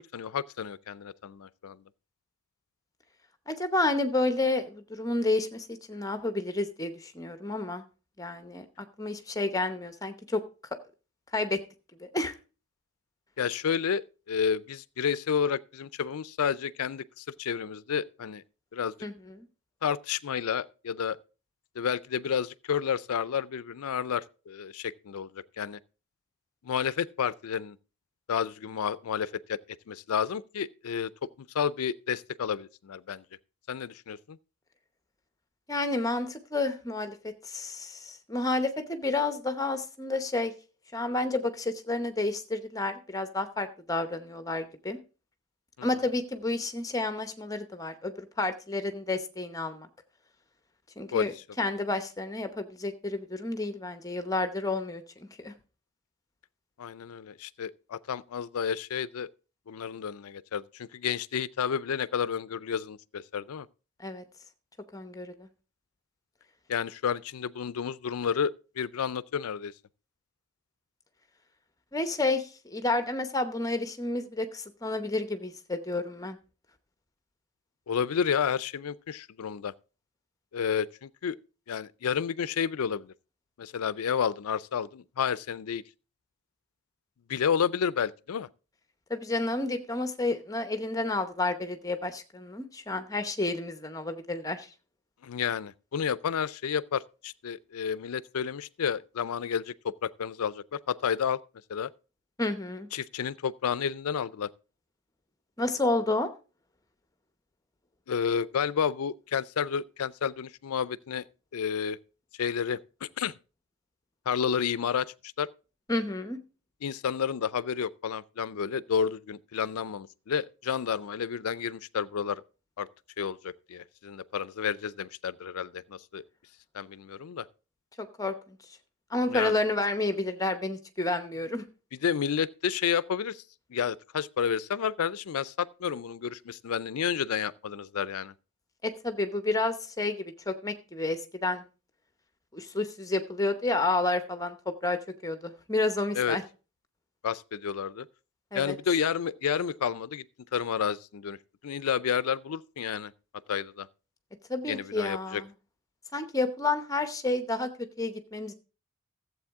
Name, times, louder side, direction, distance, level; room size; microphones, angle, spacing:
voice 1, 0.0-1.8 13.4-14.0 14.3-18.4 18.7-18.9 19.8-21.2 21.8-25.8 26.6-27.8 28.3-29.6 29.9-31.1 31.4-33.2 33.7-34.4 45.8-45.9 51.1-51.3 56.8-59.3 59.7-63.7 66.7-69.7 77.9-79.7 80.5-81.4 81.7-83.1 83.6-85.8 87.3-88.5 95.2-101.4 101.7-101.9 102.9-104.5 108.1-111.3 111.5-112.0 112.4-113.3 114.3-115.5 116.8-122.4 122.8-122.9 123.2-126.2 126.7-127.5 129.3-129.6 132.0-133.4 133.7-138.3 146.1-146.4 147.2-148.1 148.5-150.2 150.5-151.4 151.6-153.1 153.5-153.9 154.7-155.4, left 7 dB, 85° left, 0.4 m, -30 dB
voice 2, 3.5-7.8 8.2-8.7 9.0-10.4 11.3-11.6 12.0-12.3 19.0-19.5 35.7-37.2 37.4-40.5 40.9-45.0 45.8-49.9 51.0-51.3 51.6-55.5 64.0-64.2 64.9-65.5 71.9-76.4 89.1-94.7 102.4-102.9 105.6-106.3 115.9-116.4 128.0-128.6 129.1-131.6 138.8-141.6 142.5-146.4 148.5-148.7 154.5-155.5 156.1-158.5, left 2 dB, 15° left, 0.8 m, -30 dB
14.0 x 7.9 x 3.5 m
head